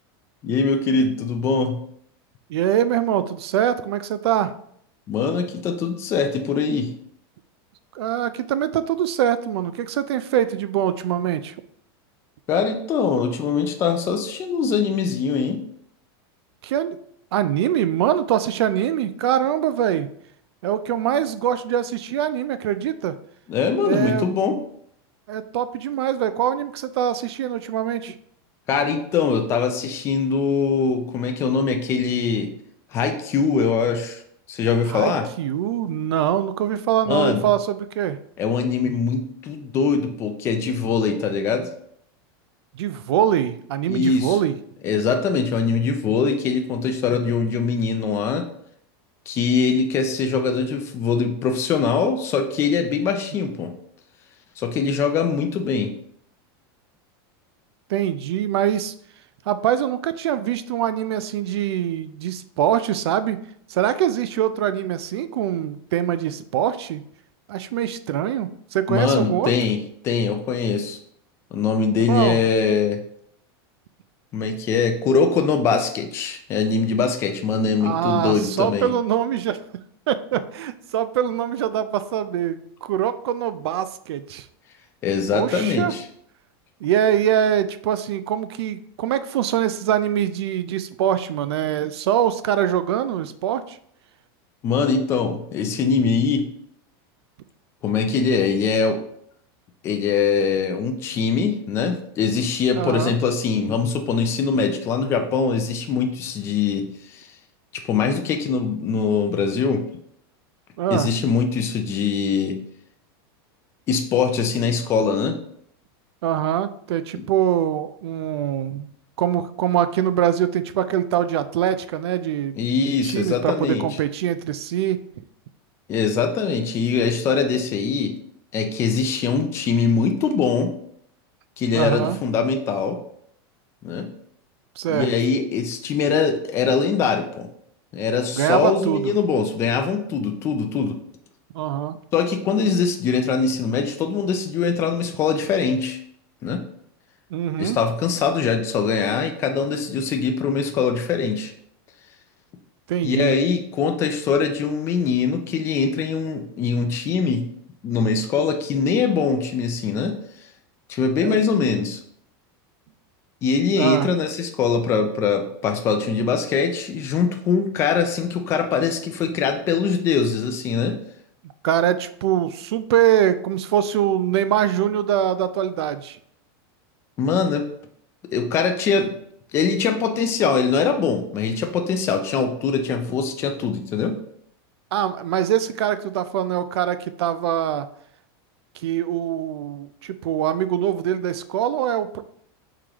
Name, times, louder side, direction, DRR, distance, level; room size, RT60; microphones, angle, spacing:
voice 1, 0.4-1.8 5.1-6.9 12.5-15.6 23.5-24.6 28.7-32.5 32.9-34.2 34.5-35.3 37.1-37.5 38.4-41.7 43.9-44.4 44.8-48.5 49.3-53.7 54.6-55.9 68.9-71.0 71.5-73.0 74.3-78.9 85.0-86.0 94.6-96.5 97.8-99.0 99.8-107.3 107.7-109.8 110.9-112.6 113.9-115.4 117.2-117.3 122.6-123.9 125.9-128.1 128.5-130.7 131.6-133.0 133.8-134.1 134.9-137.5 137.9-141.0 142.1-146.0 146.4-146.6 147.6-151.5 153.0-157.5 157.8-160.2 160.9-162.0 163.4-171.0 177.2-177.7 178.3-179.1 179.5-184.2, left 5 dB, 20° left, 5 dB, 0.4 m, -22 dB
voice 2, 2.5-4.5 7.9-11.5 16.6-17.0 17.3-20.1 20.6-23.2 23.8-24.2 25.3-28.1 34.9-38.2 42.7-44.6 57.9-58.9 59.5-63.4 63.7-67.1 67.5-69.5 72.1-72.4 77.8-79.6 80.1-84.5 85.3-85.9 86.8-93.8 102.8-103.2 110.8-111.1 116.2-118.9 119.2-122.6 123.0-125.0 131.7-132.2 134.8-135.1 138.3-139.1 141.5-142.0 147.3-147.8 152.9-153.4 161.2-161.4 163.7-164.1 171.6-176.2 184.9-187.9 188.8-192.2, right 10 dB, 90° right, 13 dB, 0.4 m, -23 dB
4.8 x 3.8 x 2.9 m, 0.68 s
supercardioid pair, 175°, 13 cm